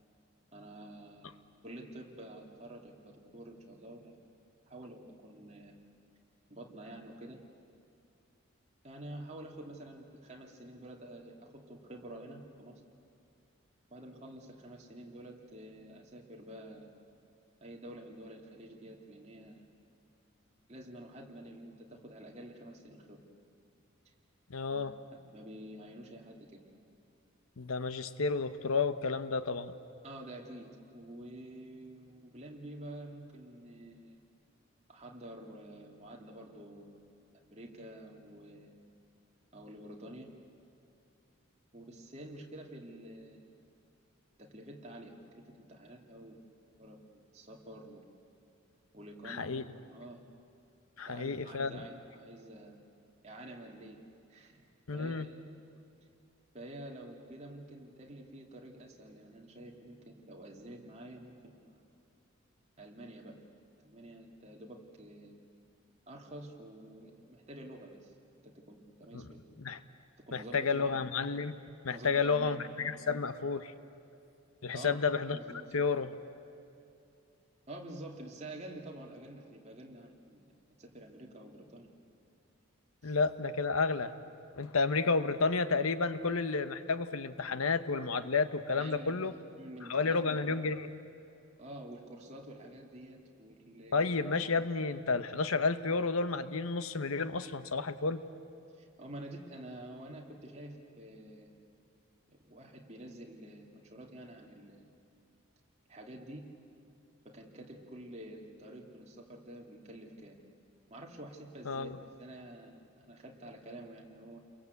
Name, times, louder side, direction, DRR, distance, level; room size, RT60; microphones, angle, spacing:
voice 1, 0.5-1.3 1.6-4.2 4.7-5.8 6.5-7.4 8.8-12.8 13.9-16.9 17.6-19.7 20.7-23.2 24.7-26.6 30.0-34.2 34.9-37.0 37.4-38.8 39.5-40.3 41.7-43.6 44.4-46.4 46.8-48.0 48.9-50.2 51.0-52.8 53.2-54.0 54.3-54.6 54.9-55.4 56.5-61.9 62.8-63.4 63.8-65.4 66.1-68.1 68.4-69.4 70.3-70.9 71.9-72.9 74.7-75.0 75.3-75.9 77.7-82.0 83.0-83.2 88.8-90.4 91.6-94.0 98.8-101.6 102.3-104.9 105.9-106.4 107.2-110.4 110.9-114.4, right 1 dB, 30° right, 0 dB, 2.6 m, -49 dB
voice 2, 24.5-24.9 27.6-29.7 49.3-49.6 51.0-51.8 54.9-55.3 69.1-69.2 69.6-69.8 70.3-71.6 71.8-73.7 74.6-75.4 75.7-76.2 83.0-84.1 84.6-89.3 89.9-90.9 93.9-98.2 111.6-112.0, left 4 dB, 80° left, 12 dB, 1.0 m, -31 dB
30.0 x 22.0 x 8.2 m, 2.6 s
head